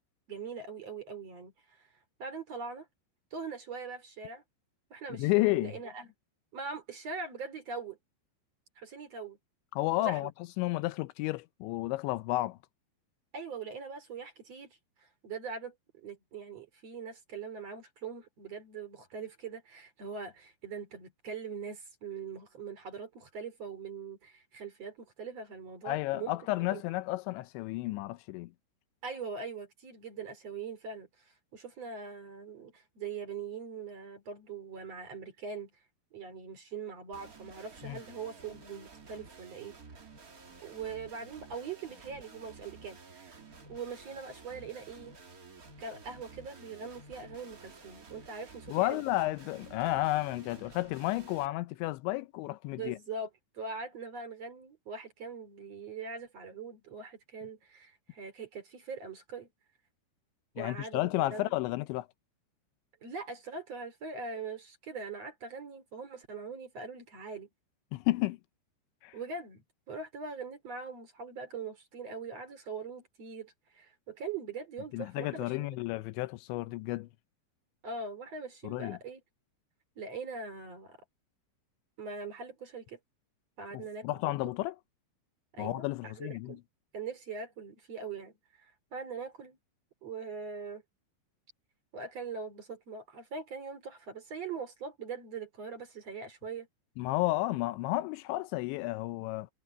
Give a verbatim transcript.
جميلة قوي قوي قوي يعني. بعدين طلعنا تهنا شوية بقى في الشارع واحنا ماشيين ليه؟ لقينا اهل. ما الشارع بجد يتوه، حسين يتوه، هو اه هو زحمة. تحس ان هم دخلوا كتير وداخله في بعض. ايوه ولقينا بقى سياح كتير بجد. عدد نت- يعني في ناس اتكلمنا معاهم شكلهم بجد مختلف كده، اللي هو اذا انت بتتكلم ناس من مخ- من حضارات مختلفة ومن خلفيات مختلفة، فالموضوع ايوه، ممتع اكتر ناس جدا. هناك اصلا اسيويين، معرفش ليه. ايوه ايوه كتير جدا اسيويين فعلا. وشفنا زي يابانيين برضو مع امريكان يعني ماشيين مع بعض، فما اعرفش مم. هل هو ثقب مختلف ولا ايه. وبعدين او يمكن بيتهيألي هما مش امريكان. ومشينا بقى شويه لقينا ايه، قهوه كده بيغنوا فيها اغاني ام كلثوم، وانت عارفني صوتي حلو. ولا د- اه اه ما انت اخدت المايك وعملت فيها سبايك ورحت مديها. بالظبط. وقعدنا بقى نغني، واحد كان بيعزف على العود، وواحد كان كانت في فرقه موسيقيه يعني انت وقعدوا اشتغلتي مع الفرقه يغنوا. ولا غنيتي لوحدك؟ لا اشتغلت مع الفرقه مش كده، انا قعدت اغني فهم سمعوني فقالوا لي تعالي. بجد فرحت بقى غنيت معاهم، واصحابي بقى كانوا مبسوطين قوي وقعدوا يصوروني كتير، وكان بجد يوم انت تحفه. محتاجه واحنا توريني ماشيين بقى الفيديوهات والصور دي بجد. اه واحنا ماشيين بقى قريب. ايه، لقينا م- محل الكشري كده، فقعدنا اوف، ناكل رحتوا عند ابو منه. طارق؟ ما هو ده ايوه اللي في قعدنا الحسين ناكل، يعني. كان نفسي اكل فيه قوي يعني. قعدنا ناكل و... واكلنا واتبسطنا، عارفين كان يوم تحفه. بس هي المواصلات بجد للقاهره بس سيئه شويه. ما هو اه ما, ما هو مش حوار سيئه هو.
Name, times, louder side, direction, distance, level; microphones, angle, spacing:
voice 1, 0.3-1.9 2.2-2.9 3.3-4.4 4.9-6.1 6.5-8.0 8.8-9.4 10.0-10.3 13.3-26.8 29.0-35.7 36.1-39.8 40.6-43.4 43.7-45.2 45.8-49.0 52.5-53.3 53.5-59.5 60.6-61.5 63.0-67.5 69.1-75.7 77.8-79.2 80.0-81.0 82.0-83.0 83.6-84.5 85.5-86.6 86.9-89.6 90.0-90.8 91.9-96.7, right 5 dB, 35° right, 3.8 m, -42 dB
voice 2, 5.1-5.7 9.7-10.3 10.6-12.6 25.8-28.5 37.8-38.0 48.7-53.0 60.6-62.1 67.9-68.4 69.0-69.2 74.9-77.1 78.6-79.0 83.7-84.8 85.6-86.6 97.0-99.5, left 18 dB, 80° left, 2.9 m, -32 dB
sound 1, 37.1-51.5, right 4 dB, 60° right, 0.9 m, -52 dB
omnidirectional pair, 5.4 m